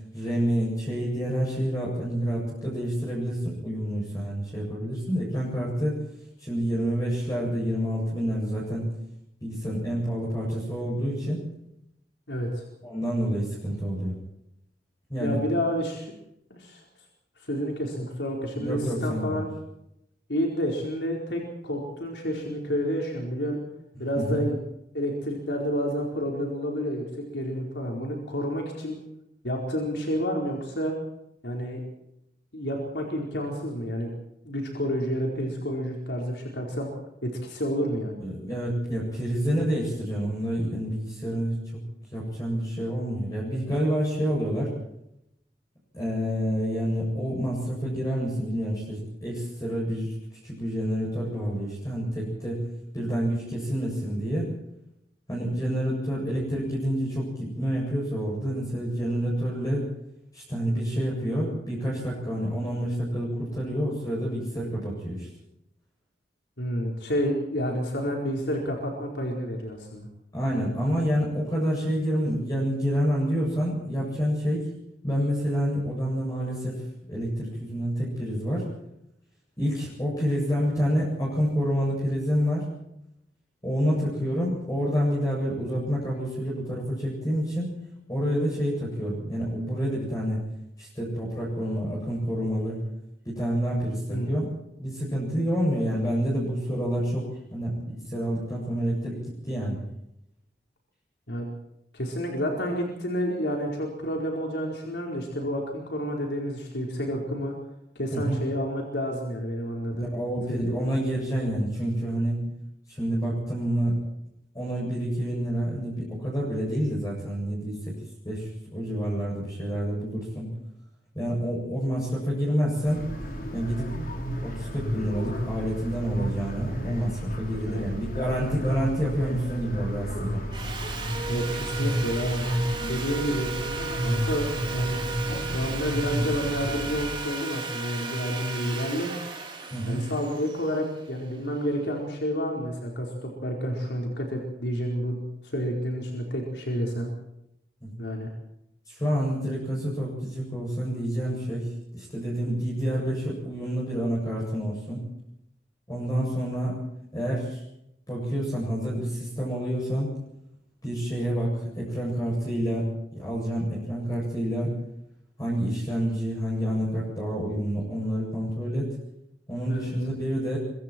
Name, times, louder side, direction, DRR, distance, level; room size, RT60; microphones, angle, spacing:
voice 1, 0.1-6.0 6.4-8.9 9.4-11.4 12.8-14.2 15.1-15.4 18.6-19.4 24.1-24.3 38.2-41.6 42.1-44.7 45.9-50.1 50.4-52.6 52.9-54.5 55.3-59.8 60.3-65.3 70.3-74.7 75.0-76.8 77.1-78.7 79.6-82.6 83.6-87.7 88.1-90.4 90.8-92.8 93.2-94.5 94.8-99.8 108.1-108.3 110.0-112.5 112.9-114.0 114.5-117.9 118.2-120.5 121.1-123.0 123.5-124.0 124.4-130.4 139.7-140.0 147.8-147.9 148.9-151.7 151.9-155.1 155.9-156.8 157.1-157.6 158.1-160.1 160.8-164.7 165.4-168.9 169.5-170.6, equal, 20° left, -4 dB, 7.9 m, -28 dB
voice 2, 12.3-12.6 15.2-16.1 16.5-16.8 17.4-19.5 20.3-23.6 24.0-24.6 24.9-29.0 29.4-31.0 31.4-31.8 32.5-34.1 34.4-36.9 37.2-38.2 66.6-70.1 94.1-94.3 101.3-101.5 101.9-107.5 107.9-110.1 110.5-110.9 127.7-127.9 131.3-132.5 132.8-133.5 134.0-135.0 135.4-139.1 139.9-147.1 148.0-148.3 169.7-169.9, equal, 80° left, 0 dB, 4.6 m, -29 dB
sound 1, 122.8-137.2, equal, 50° left, 4.2 m, -32 dB
Sawing, 130.5-141.6, right 4 dB, 30° right, 4.1 m, -35 dB
25.5 x 24.0 x 4.6 m, 0.81 s
head